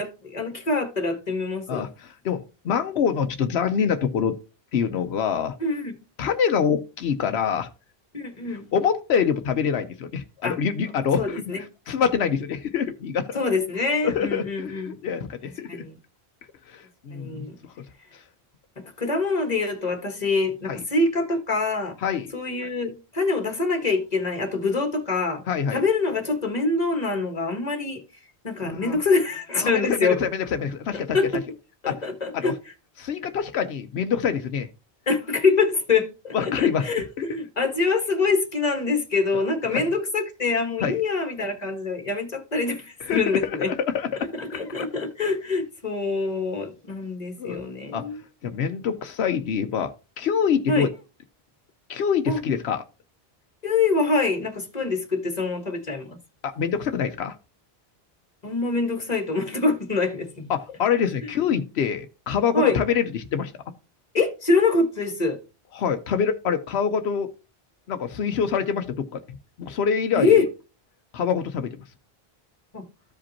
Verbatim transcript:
あの、機会あったらやってみます。あ、でも、マンゴーのちょっと残念なところっていうのが、うんうん。種が大きいから、うんうん。思ったよりも食べれないんですよね。あの、あ、りりあのそうですね。詰まってないんですよね、身が。そうですね。うんうんうん。なんかね。確かに。確かうん、に。そうだ。なんか果物で言うと私、なんかはい、スイカとか、はい、そういう種を出さなきゃいけない、あとブドウとか、はい、はい。食べるのがちょっと面倒なのがあんまり、なんかめんどくあさくなっちあ、ゃめんどくさい、めんどくさい、うんですよ。めんどくさい、めんどくさい。確かに、確かに、確かに。あ、あの、スイカ確かにめんどくさいですね。わかります。わかります。味はすごい好きなんですけど、なんかはい、めんどくさくて、あ、もうはい。いいや、みたいな感じでやめちゃったりとかするんですね。そうなんですよね。あ、じゃあめんどくさいで言えば、キウイってどう、はい。キウイって好きあ、ですか？キウイははい、なんかスプーンですくってそのまま食べちゃいます。あ、めんどくさくないですか？あんまめんどくさいと思ったことないですね。あ、あれですね、キウイって皮ごと食はい。べれるって知ってました？え、知らなかったです。はい、食べる、あれ、皮ごと、なんか推奨されてました、どっかで。僕、それ以来、皮え、ごと食べてます。あ、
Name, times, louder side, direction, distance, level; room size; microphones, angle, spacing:
voice 1, 0.0-1.9 5.6-5.9 8.1-8.6 10.4-10.5 11.2-11.6 13.3-15.0 15.7-15.9 17.1-17.5 18.8-21.9 22.3-25.4 25.7-28.0 28.4-30.2 30.9-31.4 31.8-32.5 35.1-43.7 44.4-48.2 50.7-50.9 52.3-52.4 53.6-56.2 58.4-60.5 62.5-62.8 64.1-65.4 70.1-70.4 72.7-72.8, left 3 dB, 40° left, 1.8 m, -25 dB
voice 2, 1.7-4.4 4.7-5.5 6.2-7.7 8.5-13.4 14.0-15.8 16.7-17.4 20.7-20.8 22.0-22.3 25.5-25.8 28.6-29.0 29.6-31.2 31.9-32.0 32.3-32.5 33.0-34.7 36.3-36.8 37.2-37.3 39.3-39.4 39.7-39.8 40.8-41.0 43.0-44.6 47.4-47.6 47.9-48.1 48.4-49.9 50.2-50.9 51.9-52.8 56.4-57.4 60.5-63.5 65.7-67.3 67.9-69.2 69.6-70.4 71.1-71.8, left 7 dB, 85° left, 1.0 m, -25 dB
14.0 x 5.0 x 2.9 m
omnidirectional pair, 1.1 m